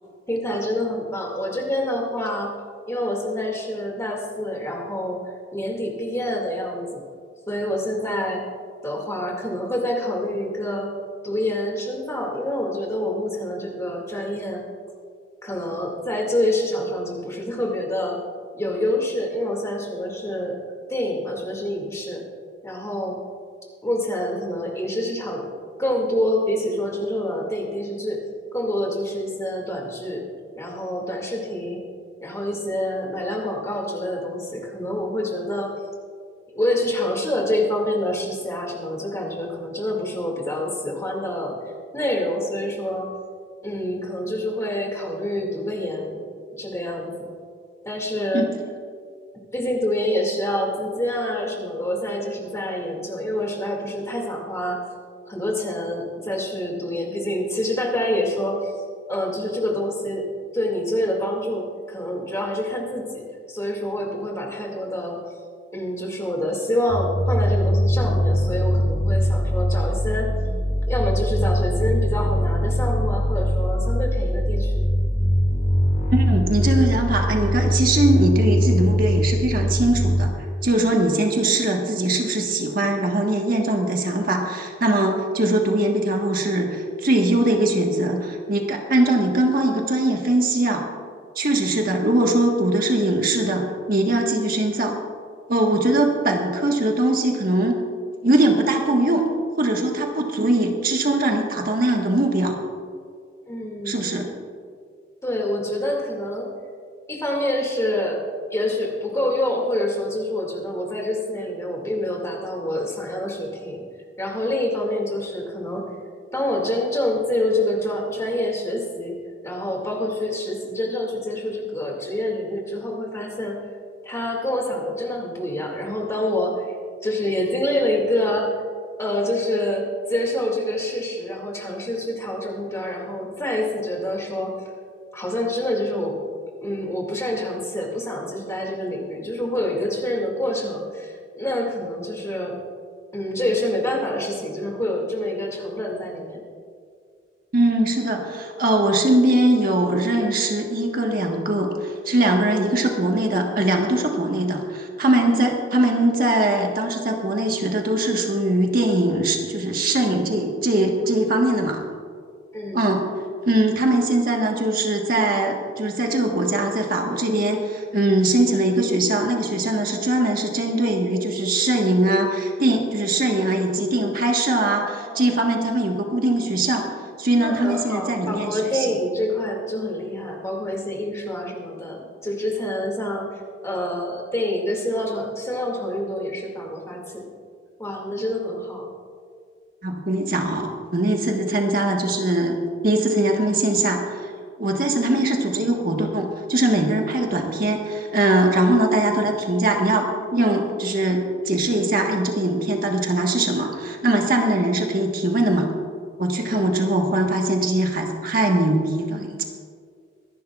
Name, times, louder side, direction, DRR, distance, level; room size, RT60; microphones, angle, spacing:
voice 1, 0.3-2.5 2.9-5.2 5.5-7.0 7.5-8.4 8.8-10.9 11.2-14.6 15.4-18.2 18.5-20.6 20.9-22.2 22.6-23.2 23.8-25.5 25.8-28.2 28.5-30.2 30.6-31.8 32.2-35.8 36.5-43.1 43.6-46.2 46.6-47.3 47.8-48.5 49.5-54.8 55.3-58.7 59.1-60.3 60.5-65.2 65.7-70.3 70.9-74.9 103.5-104.1 105.2-106.5 107.1-108.2 108.5-113.8 114.2-115.9 116.3-119.1 119.4-123.6 124.0-126.7 127.0-128.5 129.0-134.5 135.1-136.2 136.6-142.6 143.1-146.4 155.2-155.3 162.5-162.9 174.8-175.3 177.4-187.3 187.8-188.9 198.4-198.6 206.5-206.8, left 1 dB, 15° left, 0 dB, 2.2 m, -26 dB
sound 1, 66.9-80.3, equal, 50° left, 1.7 m, -21 dB
voice 2, 76.1-80.3 80.6-90.8 91.3-94.9 95.5-97.8 98.2-99.2 99.6-102.5 103.8-104.3 147.5-161.8 162.7-163.0 163.4-176.8 177.2-178.9 189.8-192.6 192.8-194.3 194.6-205.7 206.2-209.4, right 1 dB, 55° right, 1 dB, 1.4 m, -21 dB
24.5 x 11.0 x 2.4 m, 2.1 s
head